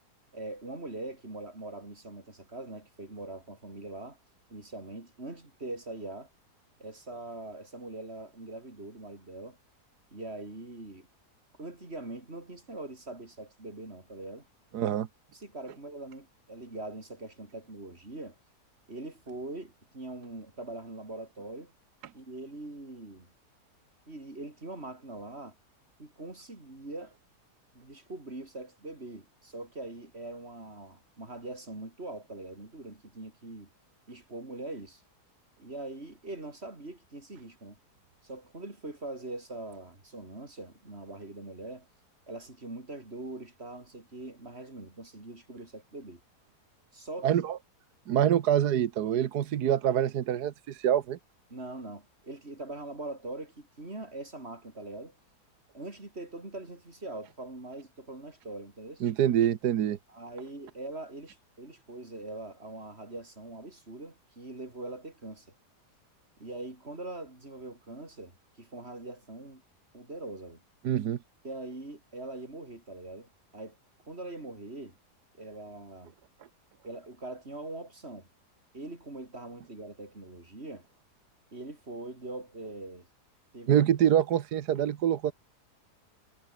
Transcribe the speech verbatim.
É, uma mulher que mora, morava inicialmente nessa casa, né, que foi morar com a família lá, inicialmente, antes de ter essa I A, essa, essa mulher, ela engravidou do marido dela, e aí, antigamente não tinha esse negócio de saber sexo de bebê não, tá ligado? Aham. Esse cara, como ele era muito ligado nessa questão de tecnologia, ele foi, tinha um, trabalhava no laboratório, e ele, e ele tinha uma máquina lá que conseguia descobrir o sexo do bebê. Só que aí era uma, uma radiação muito alta, tá ligado? Muito grande, que tinha que expor a mulher a isso. E aí ele não sabia que tinha esse risco, né? Só que quando ele foi fazer essa ressonância na barriga da mulher, ela sentiu muitas dores, tal, não sei o que, mas resumindo, conseguiu descobrir o sexo do bebê. Só Mas, que, no, mas no caso aí, então, ele conseguiu através dessa inteligência artificial, foi? não, não. Ele, ele trabalhava num laboratório que tinha essa máquina, tá ligado? Antes de ter toda a inteligência artificial, tô falando mais, tô falando na história, entendeu? Entendi, entendi. Aí ela, ele, ele expôs ela a uma radiação absurda que levou ela a ter câncer. E aí quando ela desenvolveu o câncer, que foi uma radiação poderosa, velho. Uhum. E aí ela ia morrer, tá ligado? Aí quando ela ia morrer, ela, ela, o cara tinha uma opção. Ele, como ele tava muito ligado à tecnologia, ele foi, deu, é, teve Meio uma, que tirou a consciência dela e colocou.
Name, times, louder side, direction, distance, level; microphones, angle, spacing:
voice 1, 0.3-4.2 4.5-6.3 6.8-9.6 10.1-11.1 11.6-14.5 15.3-18.4 18.9-21.7 22.1-23.3 24.1-25.5 26.0-27.1 27.7-33.7 34.1-35.0 35.6-37.8 38.2-41.9 42.3-46.2 46.9-47.5 48.2-48.4 51.5-55.1 55.7-59.0 60.1-65.5 66.4-69.6 69.9-70.6 71.4-73.8 74.1-75.0 75.4-76.1 76.8-78.3 78.7-80.9 81.5-83.1 83.5-83.9, right 2 dB, 40° right, 4.9 m, -42 dB
voice 2, 14.7-15.1 47.2-47.6 48.1-51.2 59.0-60.0 70.8-71.2 83.7-85.3, right 10 dB, 75° right, 1.5 m, -25 dB
omnidirectional pair, 1.8 m